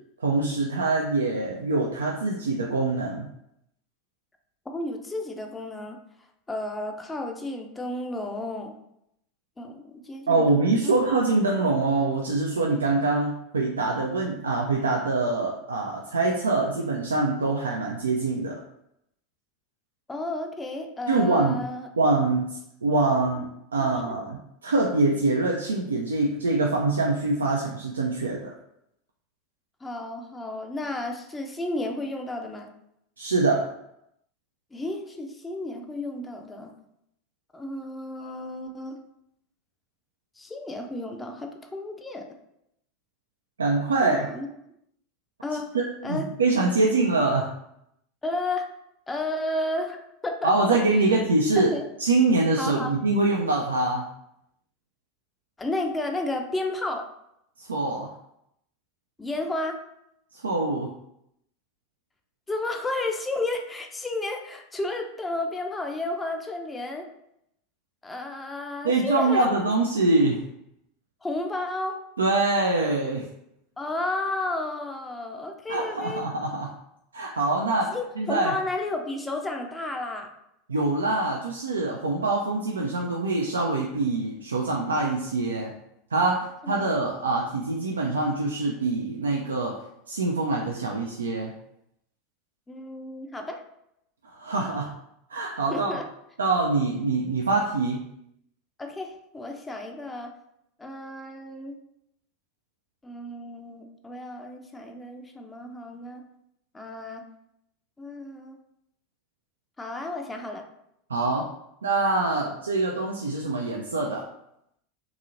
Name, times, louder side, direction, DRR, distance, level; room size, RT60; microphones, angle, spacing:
voice 1, 0.2-3.3 10.3-18.6 21.1-21.6 22.0-28.5 33.2-33.7 43.6-44.3 45.7-47.5 50.4-51.7 52.0-54.1 57.6-58.1 60.3-60.9 68.8-70.4 72.2-73.3 75.7-76.7 77.1-78.5 80.7-85.7 86.1-89.7 90.1-91.5 94.2-94.9 95.3-95.9 96.4-98.0 111.1-111.5 111.8-114.2, right 3 dB, 80° right, -1 dB, 0.3 m, -24 dB
voice 2, 4.7-6.0 6.5-8.7 9.6-10.9 11.6-11.8 20.1-21.9 23.8-24.2 29.8-32.7 34.7-36.7 37.5-39.0 40.4-42.3 44.0-44.5 45.4-45.7 46.0-46.3 48.2-48.7 49.1-50.8 51.5-51.8 52.6-52.9 55.6-57.1 59.2-59.8 62.5-67.1 68.0-69.6 71.2-72.0 73.8-76.2 77.9-80.3 86.6-86.9 92.7-93.6 95.7-96.0 98.8-100.3 100.8-101.8 103.0-106.2 106.7-107.2 108.0-108.6 109.8-110.6, left 2 dB, 15° left, 3 dB, 0.5 m, -32 dB
2.9 x 2.7 x 2.5 m, 0.78 s
figure-of-eight pair, 85°, 0 cm